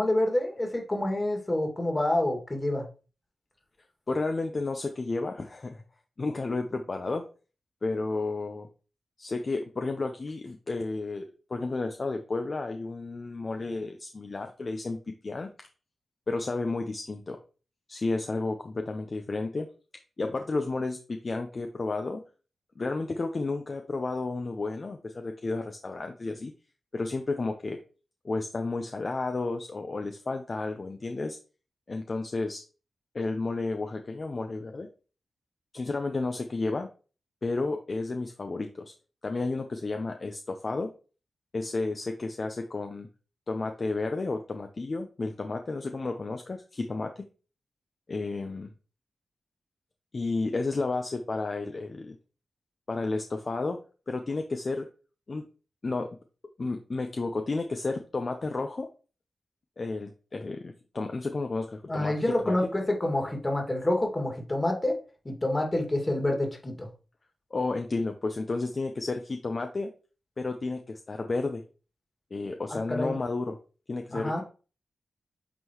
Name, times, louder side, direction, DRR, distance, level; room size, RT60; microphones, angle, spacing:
voice 1, 0.0-2.8 61.9-65.0 65.2-66.9 72.9-73.1 74.1-74.4, left 1 dB, 25° left, 2 dB, 2.1 m, -27 dB
voice 2, 4.1-5.8 6.2-7.2 7.8-8.7 9.2-15.0 15.2-15.7 16.3-17.4 17.9-19.7 20.2-22.2 22.8-26.5 26.9-27.8 28.2-31.4 31.9-32.6 33.1-34.9 35.7-36.9 37.4-38.9 39.2-40.9 41.5-43.1 43.5-47.2 48.1-48.7 50.1-52.2 52.9-53.8 54.1-54.9 55.3-55.4 55.8-56.1 56.6-58.9 59.8-62.6 67.5-69.9 70.4-71.6 72.3-73.6 73.9-74.3, left 3 dB, 45° left, 5 dB, 0.6 m, -32 dB
8.2 x 3.8 x 3.1 m, 0.36 s
cardioid pair, 65°, 0 cm